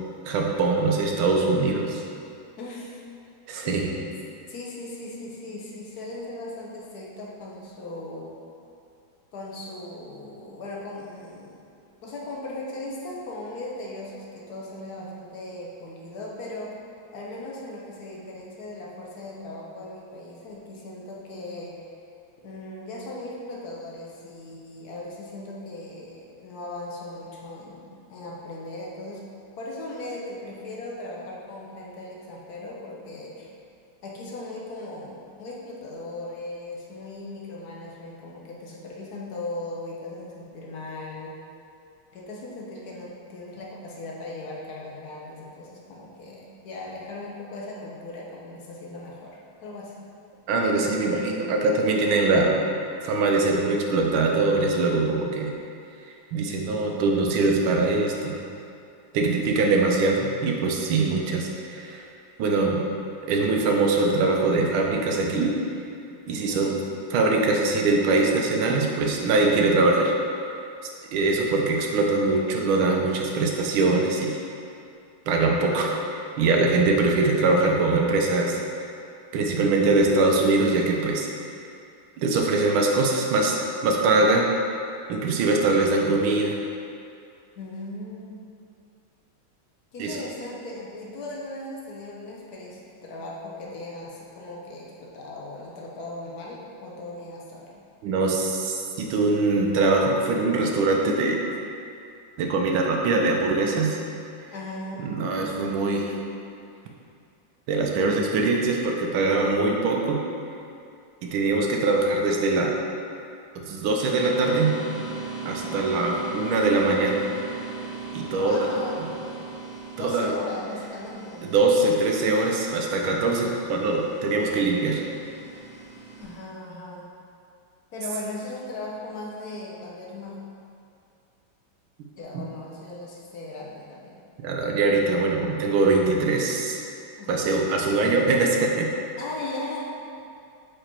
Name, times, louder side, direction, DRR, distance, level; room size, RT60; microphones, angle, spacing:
voice 1, 0.2-2.0 3.5-3.9 50.5-52.6 53.0-55.5 56.3-58.4 59.1-62.0 62.4-62.8 63.3-65.5 66.3-66.8 67.1-70.1 71.1-74.4 75.3-78.6 79.3-81.3 82.2-83.5 83.8-84.5 85.1-86.6 90.0-90.2 98.0-101.4 102.4-104.0 105.0-106.1 107.7-110.2 111.2-112.7 113.5-114.7 115.4-117.3 118.1-118.7 120.0-120.3 121.4-125.0 132.3-132.4 134.4-136.8 137.3-138.9, right 3 dB, 85° right, 0 dB, 1.5 m, -22 dB
voice 2, 2.6-3.0 3.7-4.0 4.5-8.3 9.3-11.7 12.0-16.7 17.1-21.8 22.4-29.3 29.6-33.5 34.0-41.4 42.1-50.1 66.3-66.7 87.6-88.4 89.9-97.7 104.5-105.1 115.6-116.0 118.2-119.3 120.0-121.4 126.2-127.1 127.9-130.4 132.2-134.2 137.2-137.5 139.2-139.9, left 2 dB, 60° left, -3 dB, 1.1 m, -38 dB
sound 1, 114.1-126.4, right 4 dB, 40° right, 1.7 m, -38 dB
5.0 x 4.9 x 4.4 m, 2.5 s
omnidirectional pair, 2.2 m